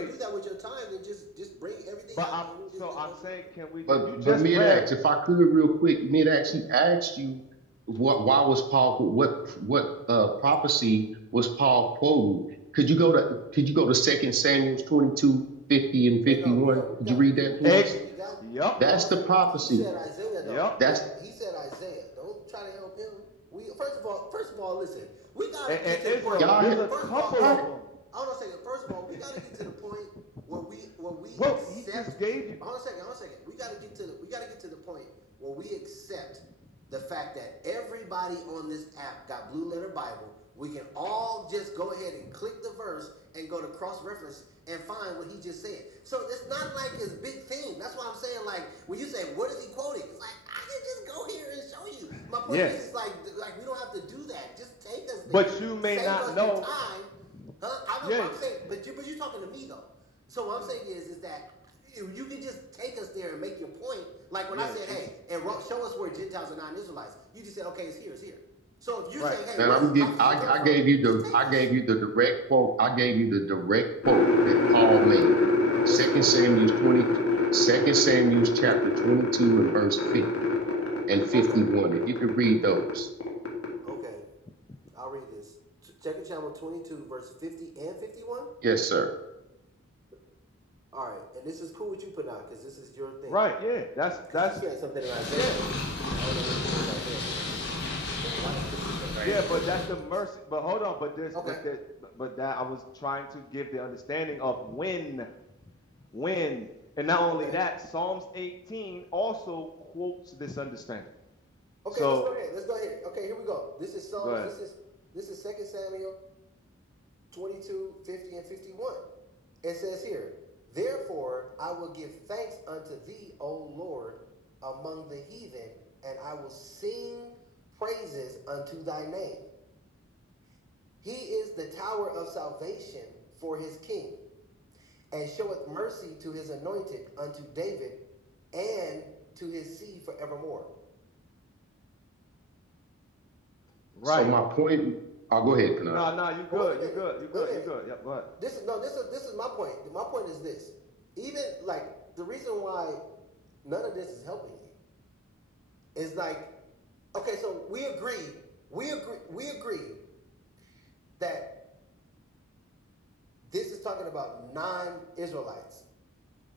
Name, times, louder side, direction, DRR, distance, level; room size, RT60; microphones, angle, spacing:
voice 1, 0.0-3.4 16.2-17.8 18.2-18.4 18.8-25.1 25.3-26.4 26.9-27.5 28.1-30.1 30.5-31.5 31.9-32.0 32.6-35.1 35.4-36.3 36.9-43.1 43.3-55.6 55.9-57.1 57.6-59.9 60.3-61.4 61.8-68.4 68.8-70.8 71.2-71.5 75.9-76.5 81.3-81.6 83.8-84.2 84.9-85.5 85.8-88.5 90.9-93.4 94.4-95.6 96.1-100.1 101.3-101.6 107.4-107.6 111.8-114.7 115.1-116.1 117.3-119.0 119.6-120.3 120.7-124.2 124.6-125.7 126.0-127.3 127.8-129.4 131.0-134.2 134.8-137.9 138.5-139.1 139.4-140.7 146.5-147.0 147.3-147.7 148.4-150.7 151.2-151.8 152.2-153.0 153.6-154.6 156.0-156.4 157.1-158.4 158.7-160.0 161.2-161.4 163.5-165.9, right 1 dB, 15° right, 5 dB, 0.8 m, -37 dB
voice 2, 2.2-2.5 2.8-4.8 17.5-17.8 18.4-18.7 20.5-20.7 25.7-27.8 29.6-29.7 30.5-30.6 31.4-32.6 52.1-52.7 55.3-56.6 57.4-57.5 58.1-58.3 64.6-64.8 69.2-69.4 93.3-94.6 95.4-95.6 99.2-101.3 101.6-101.8 102.2-105.3 106.1-106.7 107.0-111.0 112.0-112.3 114.2-114.5 144.0-144.3 145.9-148.2, left 1 dB, 20° left, 6 dB, 0.3 m, -29 dB
voice 3, 3.9-7.4 7.9-9.3 9.6-11.0 11.3-12.4 12.7-13.3 13.5-15.4 15.7-17.8 18.8-19.8 20.8-20.9 26.4-26.8 27.4-27.6 69.6-75.4 75.9-77.1 77.5-80.2 81.1-83.1 88.6-89.1 99.2-99.6 144.1-144.9 145.3-146.0, right 4 dB, 45° right, 8 dB, 0.5 m, -23 dB
sound 1, 74.0-83.0 83.2-83.9, left 3 dB, 90° left, 1.6 m, -25 dB
Purr, 95.0-99.9, left 2 dB, 55° left, 1.4 m, -32 dB
7.1 x 3.9 x 5.3 m, 0.92 s
head